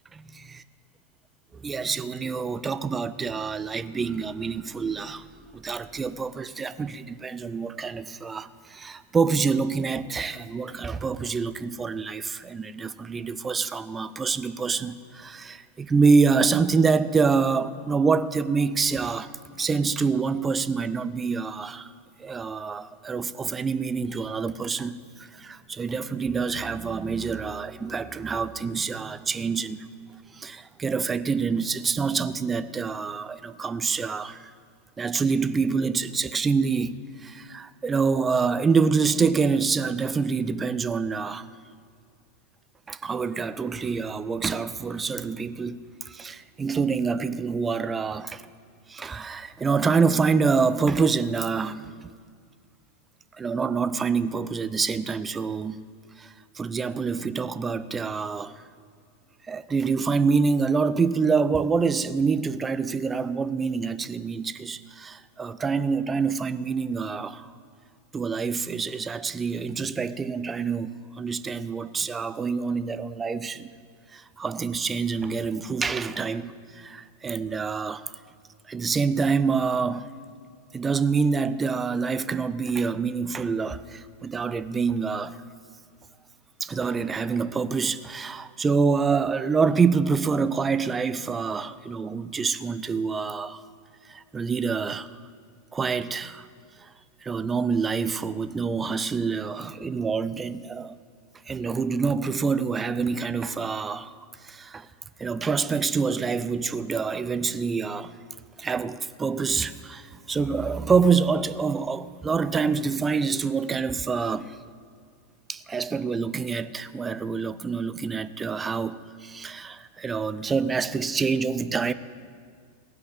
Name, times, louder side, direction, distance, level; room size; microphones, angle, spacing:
voice 1, 1.5-5.3 5.5-19.3 19.6-21.9 22.2-29.9 30.3-34.5 35.0-41.5 42.9-48.4 48.9-52.1 53.4-55.9 56.2-58.6 59.5-67.5 68.1-73.7 74.1-78.1 78.7-80.1 80.7-85.4 86.6-93.6 94.1-95.1 95.7-96.5 96.8-96.9 97.2-101.0 101.5-104.1 104.4-104.9 105.2-108.1 108.6-114.5 115.5-121.9, right 5 dB, 15° right, 0.6 m, -26 dB
17.5 x 8.0 x 9.0 m
figure-of-eight pair, 90°, 0 cm